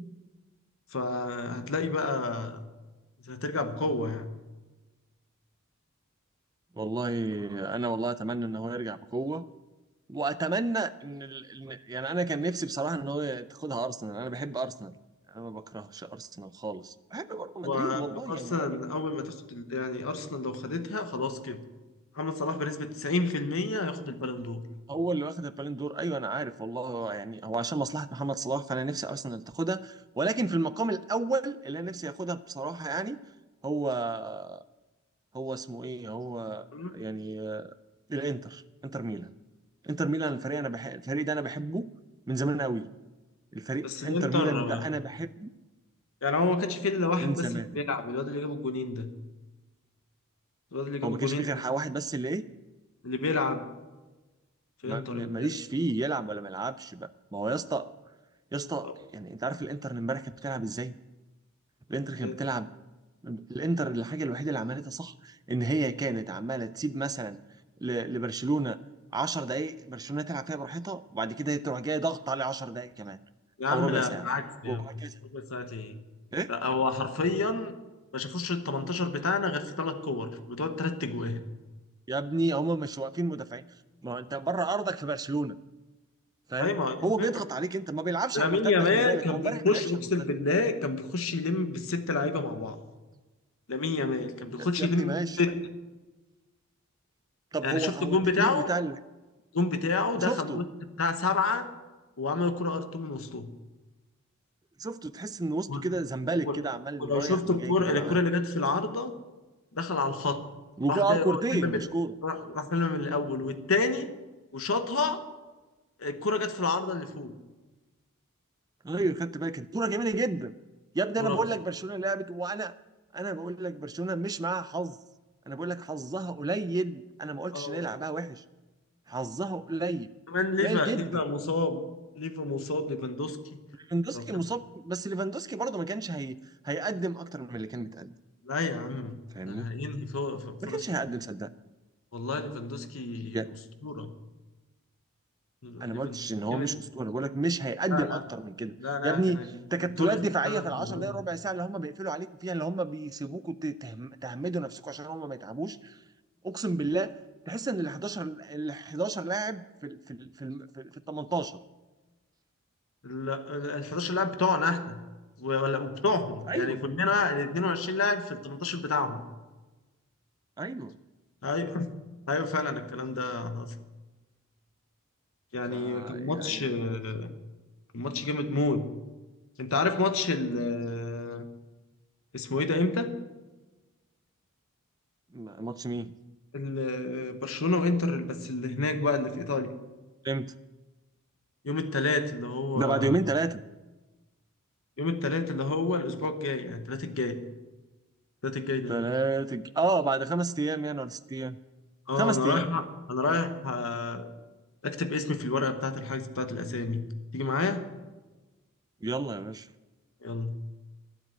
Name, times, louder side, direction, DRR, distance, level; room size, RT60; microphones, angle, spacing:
voice 1, 0.9-2.6 3.2-4.3 17.6-21.6 22.2-24.6 36.7-36.9 43.8-44.9 46.2-49.1 50.7-51.4 53.0-53.6 54.8-55.5 58.8-58.9 62.2-62.3 73.6-74.9 75.3-76.0 76.5-77.7 78.1-81.4 86.6-87.3 88.3-92.8 93.7-95.6 97.6-98.7 99.5-100.6 101.0-101.7 102.2-103.5 105.7-105.8 106.4-106.6 107.0-109.1 109.7-110.4 110.9-111.9 112.2-114.1 114.5-115.2 116.0-117.3 121.2-121.4 127.5-127.9 130.3-131.8 132.2-133.4 134.1-134.2 138.4-139.2 139.5-141.2 142.1-143.5 143.8-144.1 145.6-146.2 146.5-146.8 147.9-148.2 148.8-149.5 149.8-151.2 163.0-165.0 165.4-169.2 171.4-171.9 172.3-173.7 175.5-177.3 177.9-178.9 179.6-181.4 182.3-183.1 186.5-189.7 191.6-193.2 195.0-197.4 198.4-199.0 202.1-204.3 204.8-207.1 207.3-207.8 210.2-210.5, left 3 dB, 70° left, 10 dB, 1.0 m, -29 dB
voice 2, 6.8-9.4 10.1-14.9 15.3-18.8 24.9-33.2 33.6-34.6 35.3-37.7 38.1-39.4 39.8-41.9 42.3-42.9 43.5-45.5 47.2-47.7 51.0-52.4 54.9-57.9 58.5-60.9 61.9-62.7 63.2-67.4 67.8-68.8 69.1-73.2 73.7-74.2 74.6-75.1 76.3-76.5 82.1-83.6 84.0-85.6 86.5-86.8 87.0-89.8 94.5-95.4 97.5-99.0 100.2-100.6 104.8-108.2 110.8-112.1 118.8-120.5 120.9-122.7 123.1-125.0 125.5-128.4 129.1-130.1 130.6-131.2 133.7-136.4 136.6-138.1 139.3-139.7 140.6-141.5 143.3-143.5 145.8-148.8 149.0-156.0 156.4-157.2 157.5-161.6 166.5-166.8 170.6-171.0 175.7-176.7 185.3-186.1 190.2-190.6 192.8-193.6 198.9-201.6 202.2-202.7 209.0-209.7, right 3 dB, 15° right, 13 dB, 0.4 m, -32 dB
12.5 x 7.8 x 8.9 m, 1.2 s
head